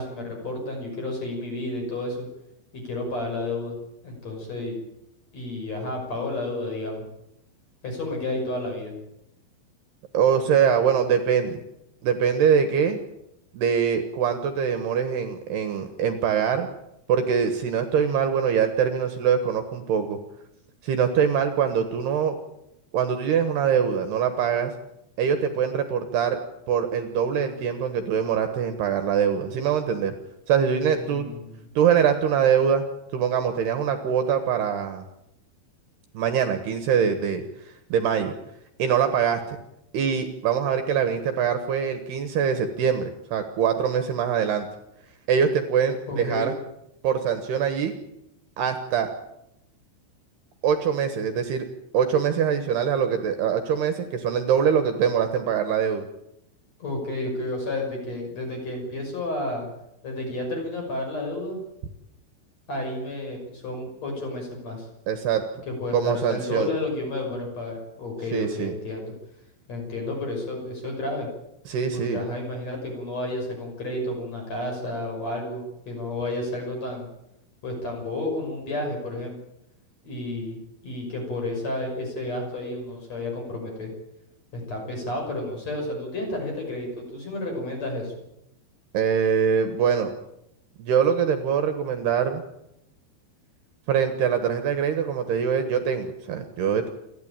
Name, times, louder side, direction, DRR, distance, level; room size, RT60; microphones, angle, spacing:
voice 1, 0.0-2.3 2.7-3.8 4.0-4.8 5.3-7.0 7.8-8.9 30.9-31.5 46.1-46.6 56.8-59.7 60.0-61.6 62.7-64.9 65.7-69.1 69.7-71.3 71.9-77.1 77.6-79.4 80.0-83.9 84.5-88.1, left 2 dB, 35° left, 1 dB, 6.9 m, -31 dB
voice 2, 10.1-11.6 12.0-13.0 13.5-16.7 17.1-20.2 20.8-22.3 22.9-24.7 25.2-26.4 26.7-30.1 30.5-31.3 31.8-32.8 33.1-35.0 36.1-37.4 37.9-38.3 38.8-39.6 39.9-44.7 45.3-46.5 47.0-47.9 48.6-49.1 50.6-51.6 51.9-56.0 65.1-65.4 65.9-66.7 68.3-68.7 71.7-72.2 88.9-90.1 90.8-92.4 93.9-96.9, right 7 dB, 70° right, 8 dB, 3.1 m, -23 dB
28.5 x 12.0 x 9.0 m, 0.83 s
omnidirectional pair, 5.5 m